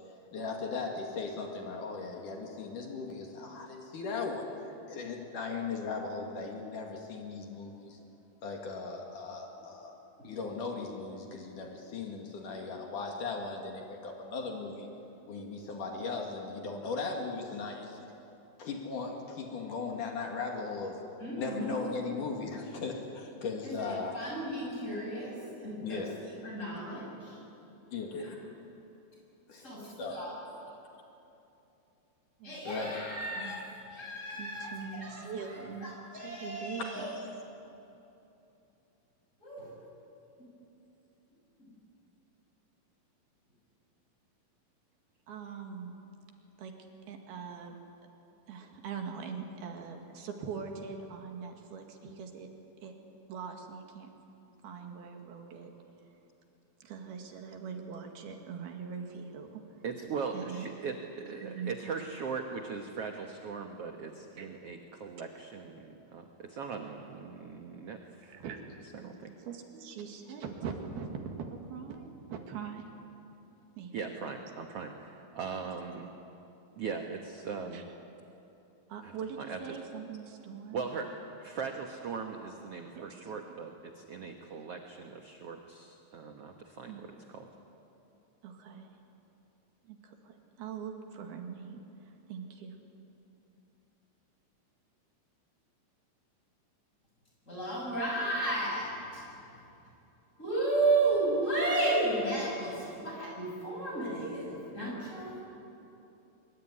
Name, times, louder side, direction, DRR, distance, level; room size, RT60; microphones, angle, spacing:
voice 1, 0.3-8.0 8.4-9.9 10.2-14.9 15.3-18.0 18.6-21.0 21.4-24.2 25.8-26.1 27.9-28.3 29.5-29.7 30.0-30.2 32.6-33.0 35.2-35.3 36.8-36.9, left 4 dB, 60° left, 2 dB, 3.5 m, -38 dB
voice 2, 21.2-22.0 23.6-26.1 26.4-27.4 28.2-28.3 29.5-30.3 32.4-33.6 33.9-37.1 39.4-39.7 40.4-40.5 41.6-41.7 61.2-61.3 97.5-99.4 100.4-105.4, right 2 dB, 20° left, -3 dB, 7.9 m, -33 dB
voice 3, 34.3-35.9 36.2-37.2 45.3-45.9 46.6-46.7 47.1-47.8 48.5-52.5 52.8-52.9 53.3-54.1 54.6-55.7 56.8-59.6 60.3-60.7 61.4-61.9 64.4-64.5 68.2-68.6 69.4-72.8 73.8-74.2 77.7-77.8 78.9-80.8 83.0-83.2 86.9-87.0 88.4-88.9 89.8-92.8, right 6 dB, 80° right, 3 dB, 4.0 m, -42 dB
voice 4, 59.8-68.0 68.9-69.3 73.9-76.1 76.8-77.8 79.0-79.1 79.4-79.8 80.7-81.1 81.4-87.5, right 5 dB, 55° right, 4 dB, 1.7 m, -40 dB
24.5 x 23.5 x 9.8 m, 2.9 s
omnidirectional pair, 4.4 m